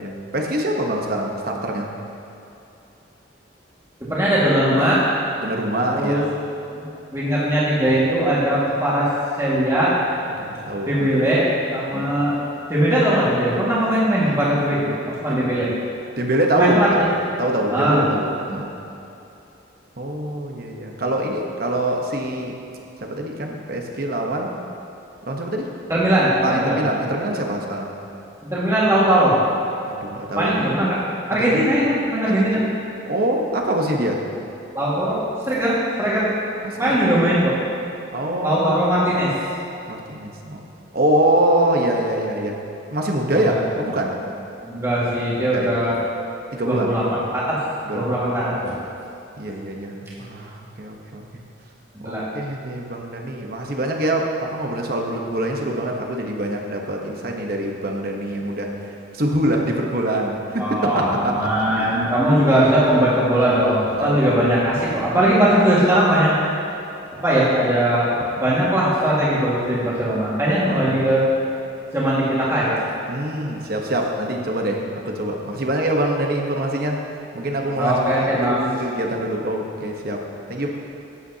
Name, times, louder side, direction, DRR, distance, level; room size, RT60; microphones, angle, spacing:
voice 1, 0.0-1.9 5.4-6.3 10.4-11.3 11.9-12.2 15.3-15.5 16.2-17.1 17.4-18.7 20.0-22.6 23.0-24.6 25.3-25.8 26.4-27.9 29.9-30.6 31.3-31.7 32.2-32.6 33.1-34.3 36.6-37.0 38.1-38.8 39.9-40.6 40.9-42.6 42.9-44.2 45.5-45.7 46.5-46.9 47.8-48.3 49.4-51.2 52.0-58.7 59.1-61.8 63.4-63.5 64.0-64.2 70.7-71.0 73.1-77.0 77.3-78.1 78.3-80.7, right 1 dB, 50° right, 1 dB, 1.1 m, -24 dB
voice 2, 4.1-5.0 5.9-6.2 6.7-9.1 9.4-9.9 10.9-11.4 11.7-12.4 12.7-14.9 15.2-15.7 16.5-17.0 17.7-18.0 25.9-26.8 28.4-29.4 30.3-31.0 31.3-32.6 34.7-35.2 35.5-36.3 36.7-37.6 38.4-39.3 43.3-43.6 44.6-45.9 46.7-47.0 47.3-47.6 47.9-48.7 51.9-52.2 60.6-66.3 67.2-68.1 68.4-71.2 71.9-72.8 77.8-78.7, right 1 dB, 15° right, -9 dB, 1.9 m, -19 dB
13.5 x 9.3 x 2.8 m, 2.8 s
head